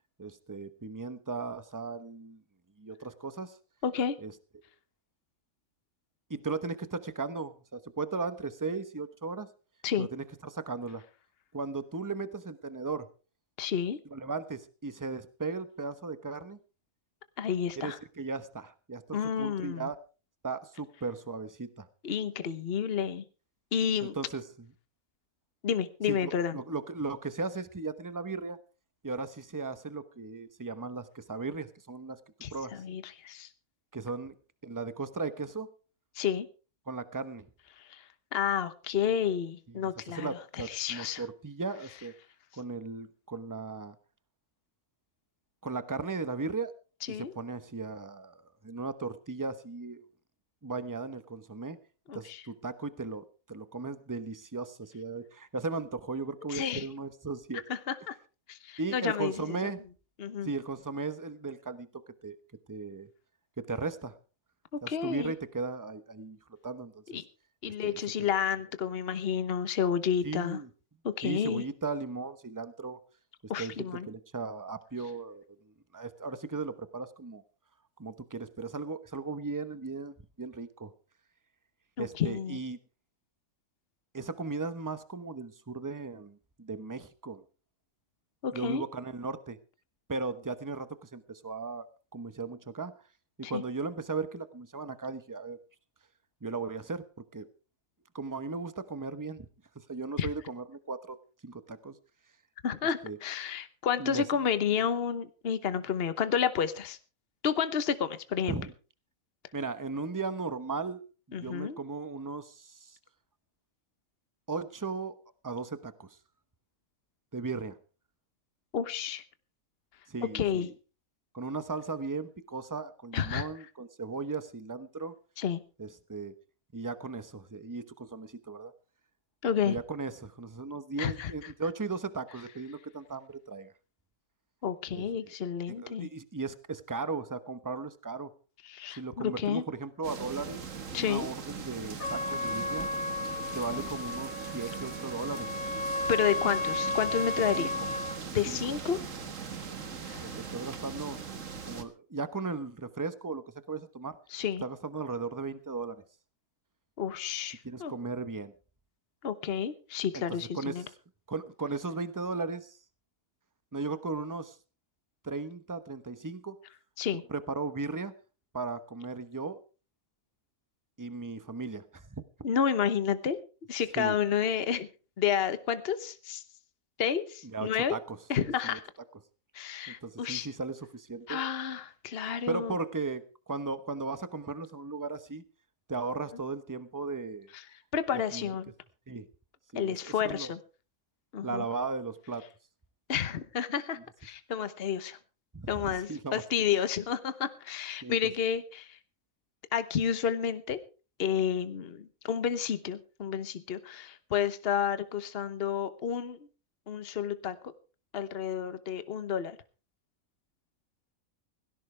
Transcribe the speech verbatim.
este, pimienta, sal y otras cosas. Ok. Este, y tú la tienes que estar checando. O sea, se puede tardar entre seis y ocho horas, pero Sí, tienes que estar sacándola. Cuando tú le metas el tenedor, sí, lo levantes y se despega el pedazo de carne, ahí quiere está. decir que ya está. Ya está su punto y Mm, ya está súper suavecita. increíble. Y Entonces, dime, sí, dime, lo, perdón. lo- lo que, lo que se hace es que ya tienes la birria y ahora sí se hace lo que se llaman las quesabirrias, que son las que tú pruebas, Quesabirrias. que son la de costra de queso Sí. con la carne. Ah, ok. Y, o No, sea, se hace la, claro, la- como delicioso. tortilla este, con el, con la, con la carne de la birria y se Sí. pone así a- en una tortilla así bañada en el consomé. Uy. Entonces tu taco y te lo, te lo comes delicioso. Así, ya, ya se me antojó, yo creo que voy a hacer Sí. uno de estos días. No, Y ya el me dices eso. consomé, sí, Ujú. el consomé es el del caldito que te, que te, que te resta. Te Ok. haces tu birra y te queda ahí, ahí flotando, entonces, Y, y le este, echo sí te lo... cilantro, me imagino, cebollita. Sí, Ok. sí, cebollita, limón, cilantro, este, Uf, hay gente que limón. le echa apio, eh, a este- ahora sí que te lo preparas como, como tú quieres, pero es algo, es algo bien, bien, bien rico. Ok. Este, y esa comida es más como del sur de, de México. Ok. Yo vivo acá en el norte, pero ya tiene rato que se empezó a comerciar mucho acá. Y cuando Sí. yo lo empecé a ver que la comerciaban acá, dije, a ver, pues, yo la voy a hacer, porque como a mí me gusta comer bien, o sea, yo no soy de comerme cuatro, cinco tacos, este, ¿Cuánto me, se comería un mexicano promedio? ¿Cuánto le apuestas? ¿Tú cuántos te comes, por ejemplo? mira, en un día normal yo me Ujú. como unos ocho a doce tacos de birria. Ush. Ok. Sí, sí. Con una salsa bien picosa, con limón, con cebolla, cilantro, Sí. este, y ya con eso, sí, y tu consomecito, ¿verdad? Pero ya Ok. con eso, con esos unos diez, entre ocho y doce tacos, dependiendo qué tanta hambre traiga. Ok, Este, excelente. y, y es, es caro, o sea, comprarlo es caro. Si lo ¿Por convertimos, por qué? ejemplo, a dólares, una Sí. orden de tacos de birria te vale como unos siete, ocho dólares. ¿Pero de cuántos? ¿Cuántos me traería? ¿De cinco? O sea, te estás gastando, como, ya con el refresco o lo que sea que vayas a tomar, te estás Sí. gastando alrededor de veinte dólares. Si Ush. quieres Oh, comer bien. ok. Sí, claro, Entonces, sí es con, dinero. es- con, con esos veinte dólares, no, yo creo que con unos treinta, treinta y cinco, yo Sí. preparo birria para comer yo y mi familia. No, imagínate. Si cada Sí, uno de, de a- ¿cuántos? ¿Seis? de ocho ¿Nueve? tacos. Sí, ocho tacos. Entonces, sí, sí Ush. sale suficiente. Ah, Pero claro. porque cuando, cuando vas a comerlos a un lugar así, te ahorras todo el tiempo de, de tener Preparación, que... Sí, el sí, es- eso es lo, esfuerzo. la Ujú. lavada de los platos. Entonces, Lo más tedioso, lo sí, más lo más tedioso. fastidioso. Sí, Mire entonces, que aquí usualmente eh, un buen sitio, un buen sitio puede estar costando un, un solo taco alrededor de un dólar.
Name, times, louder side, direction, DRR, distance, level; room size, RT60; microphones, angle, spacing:
voice 1, 0.2-2.4 2.8-3.6 4.2-4.3 6.3-9.5 10.0-11.0 11.5-13.1 14.1-16.6 17.8-20.0 20.4-21.9 24.0-24.4 26.1-28.6 29.0-32.2 32.5-32.7 33.9-34.3 34.6-35.7 36.9-37.4 39.7-42.1 42.5-43.9 45.6-46.7 47.2-50.0 50.6-51.8 52.1-57.6 58.8-59.8 60.4-61.9 62.2-62.4 62.7-63.1 63.6-64.1 64.8-66.4 66.6-67.0 67.8-68.4 70.2-70.7 71.2-73.0 73.6-75.4 75.9-77.4 78.0-80.9 82.0-82.8 84.1-87.4 88.5-89.6 90.1-91.9 92.1-92.9 93.4-95.6 96.4-97.0 97.3-97.5 98.1-99.5 99.9-101.2 101.4-102.0 103.0-103.2 104.0-104.4 108.5-108.7 109.5-111.0 111.3-113.0 114.5-115.1 115.4-116.2 117.3-117.8 120.1-120.7 121.3-125.1 125.8-126.3 126.7-128.7 129.6-133.7 134.9-135.3 135.8-138.3 139.0-140.6 140.9-142.9 143.5-145.7 147.5-147.7 148.5-148.6 149.9-150.0 150.4-151.2 151.7-154.2 154.6-156.0 157.6-158.5 160.1-160.2 160.5-160.8 161.3-162.8 163.7-164.6 165.2-166.6 167.3-168.1 168.5-169.6 171.0-172.0 174.0-174.2 177.5-178.2 178.6-178.8 179.9-181.4 182.5-185.4 185.9-187.5 188.3-188.5 189.1-189.3 189.7-190.5 191.4-192.4 195.5-196.4 198.0-198.2, right 4 dB, 15° right, 12 dB, 0.9 m, -36 dB
voice 2, 3.8-4.2 9.8-10.1 13.6-14.0 17.4-18.0 19.1-19.9 22.0-23.2 23.7-24.2 25.6-26.6 32.4-33.5 36.1-36.5 37.8-41.2 47.1-47.3 52.1-52.4 56.5-56.9 57.7-58.2 58.5-59.7 60.2-60.5 64.7-65.3 67.1-67.2 67.6-70.6 71.0-71.6 73.5-74.1 82.0-82.6 88.4-88.8 93.4-93.6 100.2-100.3 102.6-107.0 107.4-108.6 111.3-111.8 118.7-119.2 120.2-120.7 123.1-123.5 125.4-125.6 129.4-129.8 131.0-131.5 134.6-136.1 138.6-139.6 140.9-141.3 146.1-147.7 148.3-149.0 150.0-150.4 154.3-154.6 157.0-157.9 159.2-160.8 167.0-167.2 172.4-173.4 173.7-174.9 175.2-176.4 177.0-178.0 178.3-178.8 179.5-180.5 181.3-182.8 186.3-186.4 187.5-187.6 187.9-188.7 189.7-190.6 191.3-191.6 193.1-195.2 195.7-199.0 199.7-200.8 201.2-206.4 206.9-207.6 208.1-209.6, left 8 dB, 50° left, 12 dB, 1.2 m, -31 dB
sound 1, 140.0-151.8, right 5 dB, 65° right, 1.9 m, -40 dB
Trumpet, 142.0-148.2, left 2 dB, 75° left, 2.9 m, -33 dB
18.0 x 16.5 x 3.4 m, 0.35 s
omnidirectional pair, 1.4 m